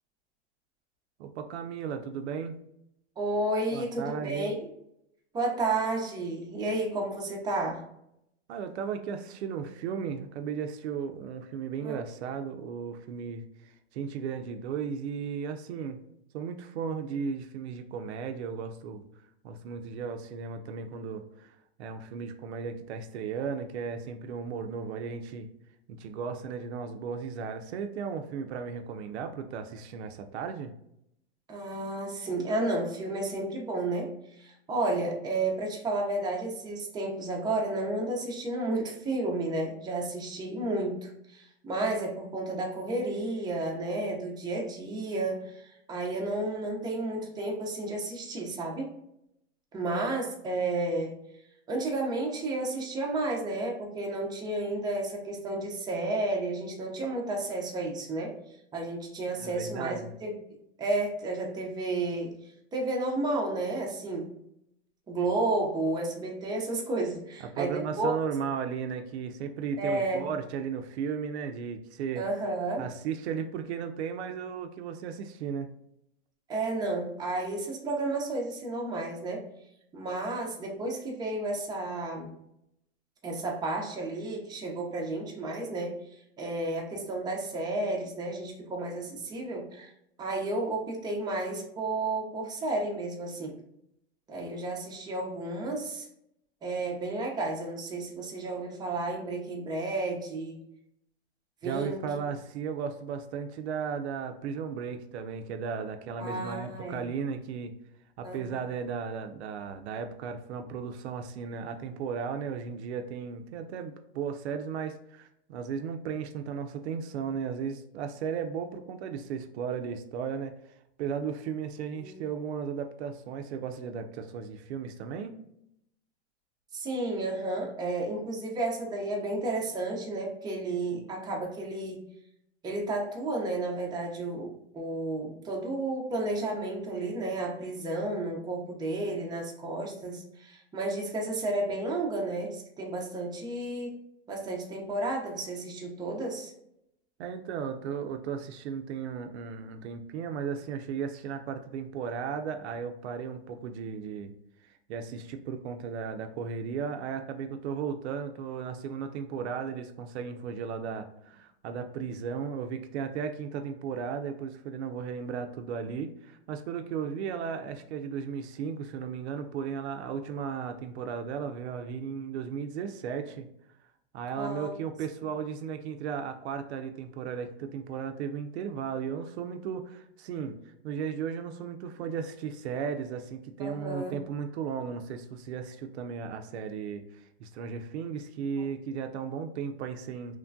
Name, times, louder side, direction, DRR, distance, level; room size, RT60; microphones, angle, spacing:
voice 1, 1.2-2.5 3.7-4.5 8.5-16.0 16.3-19.0 19.4-25.5 25.9-30.7 59.4-60.1 67.5-72.3 72.8-75.7 101.6-107.7 108.2-125.4 147.2-154.3 154.6-173.5 174.1-180.6 180.8-190.4, right 6 dB, 75° right, 7 dB, 0.5 m, -35 dB
voice 2, 3.2-4.6 5.3-7.8 11.8-12.0 31.5-34.1 34.4-48.9 49.7-51.2 51.7-58.3 58.7-60.4 60.8-62.3 62.7-64.3 65.1-68.1 69.8-70.2 72.2-72.8 76.5-79.5 79.9-82.3 83.2-86.0 86.4-89.9 90.2-93.6 94.3-96.1 96.6-100.6 101.6-102.0 106.2-107.1 108.2-108.6 122.0-122.2 126.7-132.0 132.6-144.0 144.3-146.5 174.4-174.7 183.6-184.2, right 2 dB, 10° right, -1 dB, 0.6 m, -32 dB
3.1 x 2.2 x 2.5 m, 0.76 s
hypercardioid pair, 130°, 33 cm